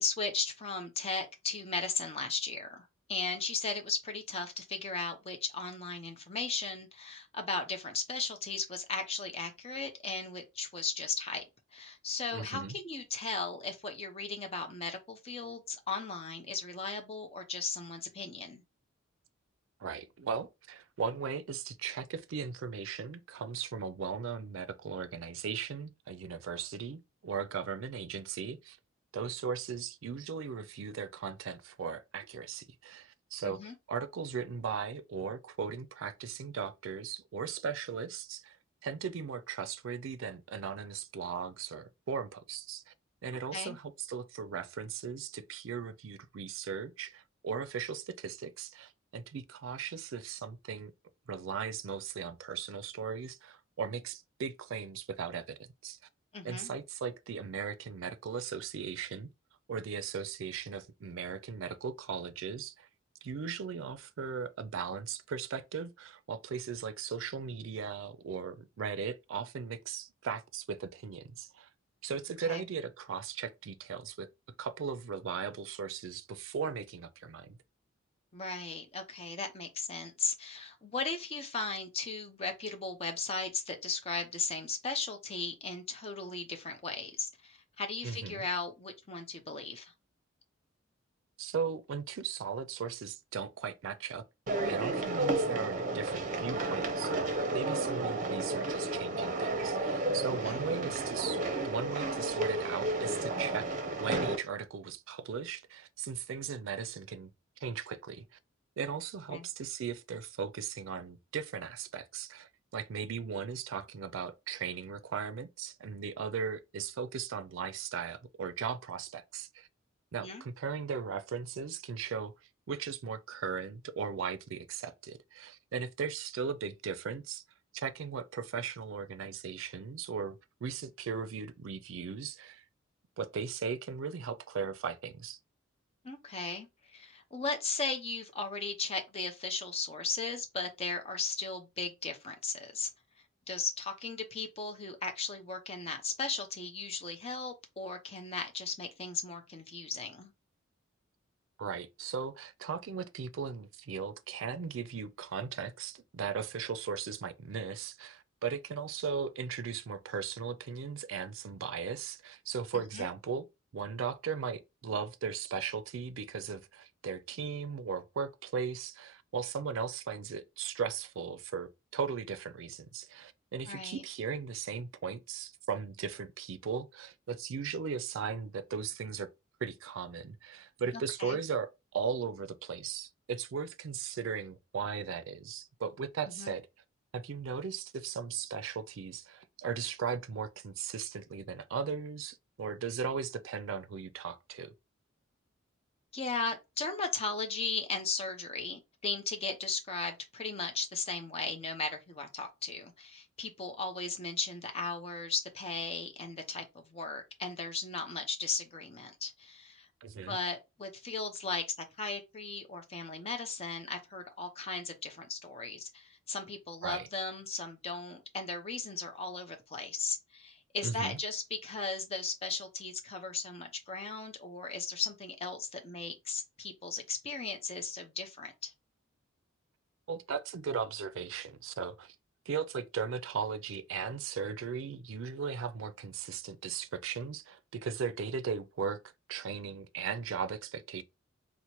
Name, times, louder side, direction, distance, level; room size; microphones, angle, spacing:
voice 1, 0.0-11.4 11.7-18.6 33.4-33.7 43.5-43.8 56.3-56.7 72.4-72.6 78.3-89.9 100.4-100.6 109.3-109.5 120.2-120.4 136.0-142.9 143.5-150.3 162.7-163.1 173.7-174.0 180.9-181.4 186.4-186.5 196.1-209.9 210.3-211.6 212.0-228.7, left 4 dB, 30° left, 0.6 m, -36 dB
voice 2, 12.3-12.8 19.8-28.8 29.1-38.6 38.8-42.9 43.2-50.9 51.3-55.6 55.8-56.0 56.4-59.3 59.7-62.9 63.2-71.7 72.0-74.3 74.6-77.6 88.0-88.5 91.4-94.2 94.6-103.7 104.0-107.3 107.6-108.2 108.8-119.7 120.1-122.3 122.7-127.4 127.7-132.6 133.2-135.4 151.6-163.4 163.7-179.3 179.6-186.6 187.1-194.7 210.0-210.4 216.8-217.1 220.8-221.2 230.1-232.2 232.5-239.0 239.3-241.0, right 6 dB, 80° right, 0.4 m, -37 dB
sound 1, 94.5-104.4, right 2 dB, 40° right, 0.6 m, -32 dB
4.2 x 2.1 x 3.0 m
head